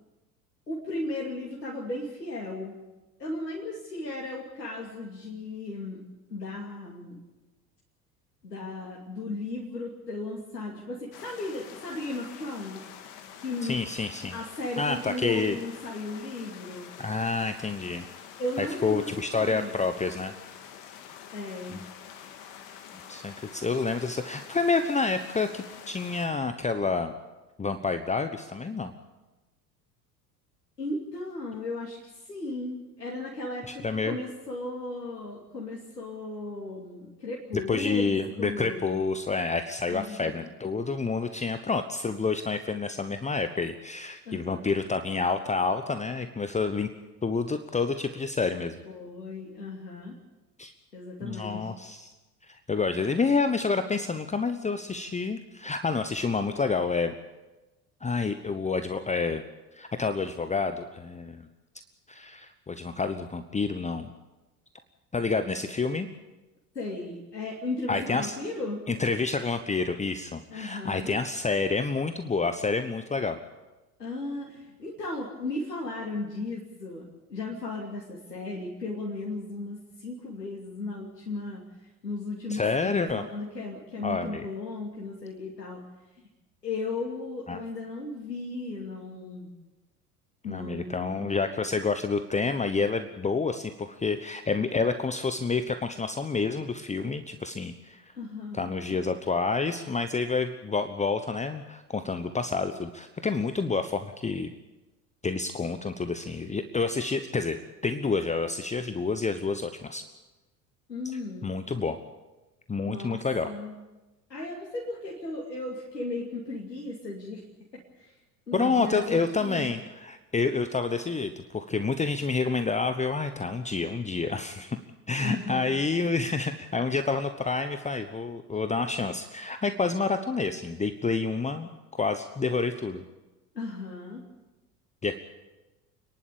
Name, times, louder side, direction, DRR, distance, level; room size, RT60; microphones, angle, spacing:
voice 1, 0.7-2.8 3.2-6.0 6.3-7.2 8.4-12.9 13.3-13.8 14.3-16.9 18.4-19.1 19.3-19.7 21.3-21.8 30.8-38.9 39.9-40.5 44.3-44.7 48.8-50.2 50.9-51.7 66.7-68.8 70.5-71.1 74.0-85.8 86.6-89.5 90.4-91.6 98.1-98.7 110.9-111.5 112.8-113.7 114.3-117.4 118.0-118.1 118.5-119.7 125.2-125.7 133.5-134.2, left 2 dB, 85° left, -3 dB, 2.8 m, -36 dB
large-mountain-stream-surround-sound-rear, 11.1-26.3, left 9 dB, 55° left, 2.0 m, -46 dB
voice 2, 13.6-14.3 14.8-15.6 17.0-18.0 18.6-20.3 21.7-21.8 23.1-27.1 27.6-28.9 33.7-34.2 37.7-46.9 47.2-48.8 50.6-50.7 51.2-52.1 52.5-57.1 58.0-59.4 59.7-61.5 62.1-64.1 65.1-66.1 67.9-68.4 68.9-73.4 82.5-83.2 84.0-84.4 87.5-87.6 90.5-98.0 98.5-104.5 105.2-107.6 107.8-110.0 111.4-112.0 112.7-113.5 118.5-124.8 125.1-133.0 135.0-135.1, left 4 dB, 15° left, 9 dB, 1.0 m, -28 dB
28.5 x 11.5 x 8.6 m, 1.1 s
figure-of-eight pair, 70°, 48 cm